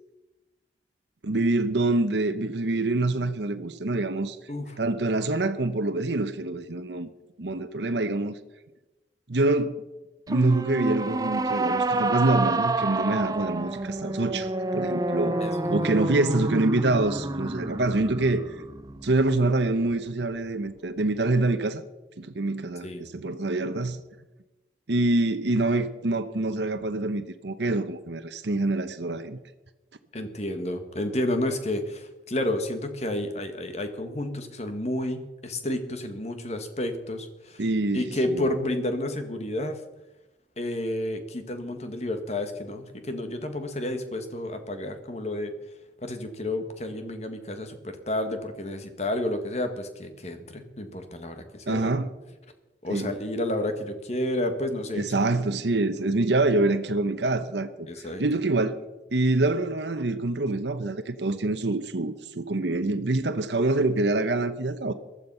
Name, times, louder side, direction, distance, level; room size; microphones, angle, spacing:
voice 1, 1.2-4.4 4.8-7.1 7.4-8.4 9.3-9.8 10.3-18.5 19.0-21.8 22.2-24.0 24.9-29.4 37.6-38.5 51.7-52.1 52.9-53.1 55.0-58.8 59.1-64.9, right 2 dB, 75° right, 0.9 m, -26 dB
voice 2, 4.5-4.8 15.4-15.9 22.8-23.1 30.1-37.6 37.9-39.8 40.6-45.5 46.0-51.9 52.8-55.0 57.9-58.2, left 1 dB, 35° left, 1.7 m, -31 dB
sound 1, 10.3-19.7, right 2 dB, 20° right, 0.5 m, -28 dB
15.0 x 12.5 x 5.5 m
head